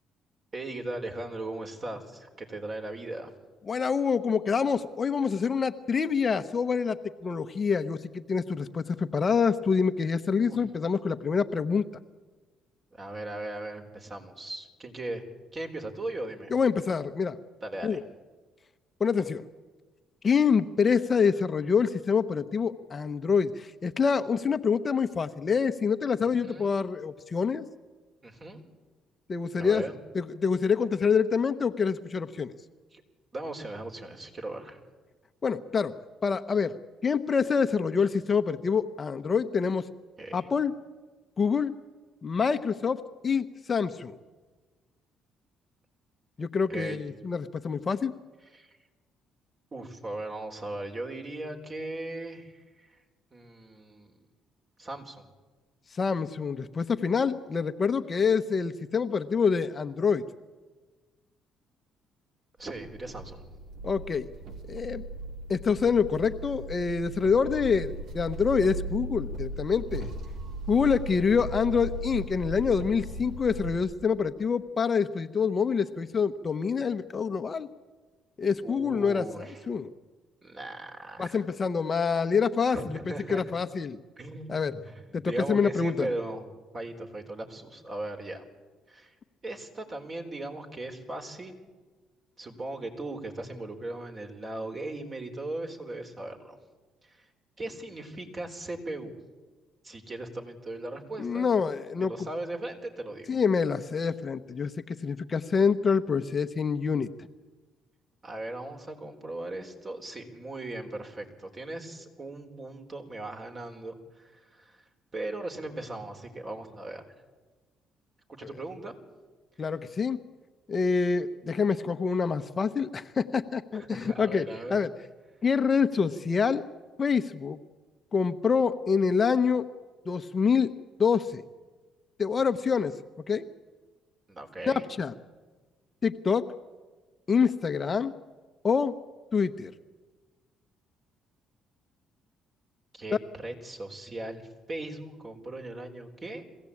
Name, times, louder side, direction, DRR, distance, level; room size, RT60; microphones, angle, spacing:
voice 1, 0.5-3.3 10.5-10.6 12.9-16.5 17.6-18.0 26.4-26.7 28.2-28.6 29.6-30.0 32.9-33.0 33.3-34.8 40.2-40.5 46.7-47.0 48.5-48.7 49.7-53.0 53.3-54.2 54.8-55.3 62.6-63.4 78.6-79.6 80.4-81.4 82.7-83.4 84.2-86.5 86.7-88.4 88.9-89.1 89.4-91.7 92.4-96.6 97.0-97.3 97.6-99.2 99.8-101.5 102.0-103.4 108.2-117.0 118.4-118.9 123.7-124.7 134.3-134.9 142.9-146.4, right 2 dB, 35° right, 3 dB, 4.1 m, -38 dB
voice 2, 3.7-11.9 16.5-17.4 17.8-18.0 19.0-19.4 20.2-27.6 29.3-29.8 30.1-32.5 35.4-35.9 36.2-36.8 37.0-39.9 40.3-40.7 41.4-41.7 42.2-44.2 46.4-48.1 55.9-60.2 63.8-64.3 64.7-65.0 65.5-70.1 70.7-77.7 78.4-79.9 81.2-83.0 83.3-84.0 84.5-84.7 85.1-86.1 101.2-102.1 103.3-107.1 119.6-120.2 120.7-124.9 125.4-126.6 127.0-127.6 128.1-129.7 130.1-130.7 131.0-131.5 132.2-132.9 133.3-133.5 134.7-135.1 136.0-136.4 137.3-138.1 138.6-138.9 139.3-139.7, left 6 dB, 40° left, 9 dB, 1.0 m, -26 dB
sound 1, 62.6-73.8, right 1 dB, 70° right, 2.5 m, -38 dB
22.0 x 15.5 x 8.6 m, 1.3 s
supercardioid pair, 60°, 0 cm